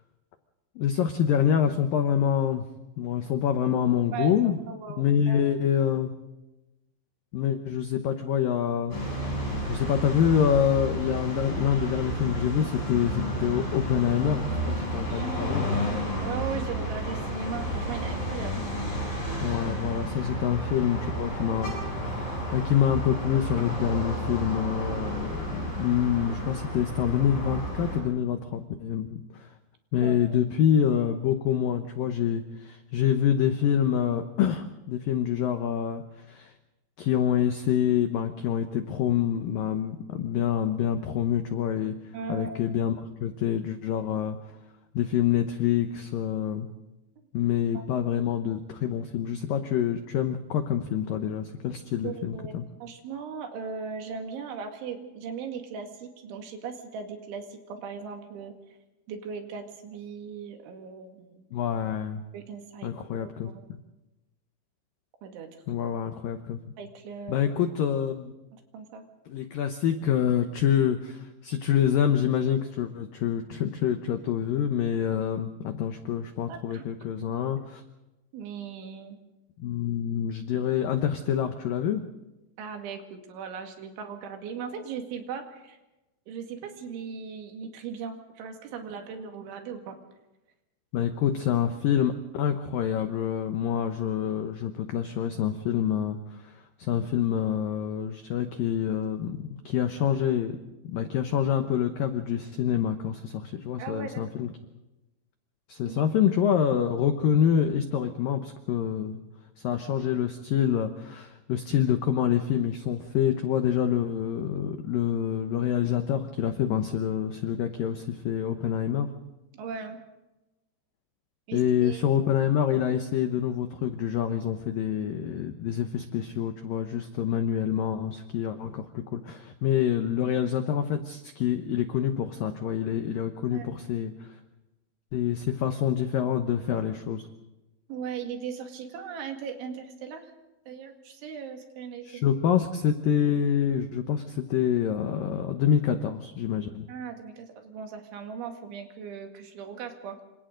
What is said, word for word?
Les sorties dernières, elles sont pas vraiment, bon, elles sont pas vraiment à mon Ouais, elles sont goût, pas mais, euh, mais je sais pas, tu vois, il y a, je sais pas, t'as vu, euh, il y a un der- l'un des derniers films que j'ai vu, c'était c'était O- Oppenheimer, je sais pas si t'as entendu parler. Ouais, ouais, je l'ai regardé au cinéma. Franchement, il est incroyable. Ouais, voilà, ça c'était un film, tu vois, qui m'a, euh, qui m'a un peu plu sur le dernier film. Euh, hmm, je pense que c'était c'était en deux mille vingt-quatre ou deux mille vingt-trois. Mais, mais Ouais. depuis, euh, beaucoup moins. Tu vois, j'ai, j'ai vu des films, euh, des films du genre euh, qui ont essayé, ben, qui ont été prom, ben, bien, bien promus, tu vois, et avec et bien marketés, du genre euh, des films Netflix, euh, mais pas vraiment de très bons films. Je sais pas, tu, tu aimes quoi comme film, toi, déjà? C'est quel style de Euh, film que tu aimes? Franchement, euh, j'aime bien. Après, j'aime bien les classiques. Donc, je sais pas si tu as des classiques comme par exemple euh, The Great Gatsby, euh, Ouais, American incroyable comme Psycho, quoi d'autre? Ouais, ouais, incroyable comme Fight Club, Ben écoute, euh, un truc comme ça. les classiques, euh, tu, si tu les aimes, j'imagine que tu, tu, tu, tu, tu as tout vu, mais euh, attends, je peux, je peux en trouver quelques-uns. Mais Hmm, je dirais Interstellar, tu l'as vu? ah ben écoute, voilà, je l'ai pas regardé. Mais en fait, je sais pas, je sais pas s'il est, il est très bien. Genre, est-ce que ça vaut la peine de regarder ou pas? Ben écoute, c'est un film incroyable. Euh, Moi, je, je peux te l'assurer, c'est un film, euh, c'est un film, euh, je dirais, qui, euh, qui a changé, ben, qui a changé un peu le cap du cinéma quand c'est sorti. Tu vois, Ah c'est ouais, c'est un film qui C'est c'est un film, tu vois, euh, reconnu historiquement parce que ça a changé le style, le style de comment les films ils sont faits. Tu vois, déjà le, le, le réalisateur qui l'a fait, ben, c'est le, c'est le gars qui a aussi fait Oppenheimer. ouais. Et Et sur c'est Oppenheimer, il a essayé de nouveaux trucs du genre, ils ont fait des, des effets spéciaux, tu vois, juste manuellement, ce qui est encore plus cool. Mais le réalisateur, en fait, ce qui est- il est connu pour ça, tu vois, il est, il est connu ouais. pour ses, ses, ses façons différentes de faire les choses. Ouais, il était sorti quand, hein, Inter- Interstellar, d'ailleurs? Tu sais, euh, c'est quand il a été Je sorti? pense que c'était, je pense que c'était euh, en deux mille quatorze, j'imagine. Ah, deux mille quatorze. Bon, ça fait un moment, faut bien que, que je le regarde, quoi.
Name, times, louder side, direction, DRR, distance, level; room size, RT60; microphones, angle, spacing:
voice 1, 0.8-2.7 3.0-4.6 5.0-6.1 7.3-9.0 9.7-15.8 19.4-29.5 29.9-36.5 37.0-42.0 42.3-44.4 44.9-46.7 47.3-52.7 61.5-62.2 62.8-63.5 65.7-66.6 67.3-68.3 69.3-77.8 79.6-82.0 90.9-100.5 100.9-104.5 105.7-109.2 109.6-119.1 121.5-134.4 135.1-137.3 142.0-146.9, left 9 dB, 85° left, 7 dB, 1.9 m, -26 dB
voice 2, 4.1-5.4 15.1-18.6 30.0-30.4 42.1-42.6 47.7-47.8 52.0-52.5 52.8-58.5 59.1-61.5 62.3-63.6 65.2-65.5 66.8-67.4 68.5-69.0 76.5-76.8 77.2-77.3 78.3-79.2 82.6-85.8 86.3-90.0 103.8-104.2 105.9-106.0 109.7-109.8 119.5-120.0 121.5-122.2 133.5-133.7 137.9-140.3 140.7-142.2 146.9-150.2, right 6 dB, 75° right, 4 dB, 4.4 m, -38 dB
sound 1, 8.9-28.0, right 1 dB, 25° left, 8.4 m, -31 dB
28.0 x 26.0 x 3.9 m, 1.0 s
omnidirectional pair, 5.5 m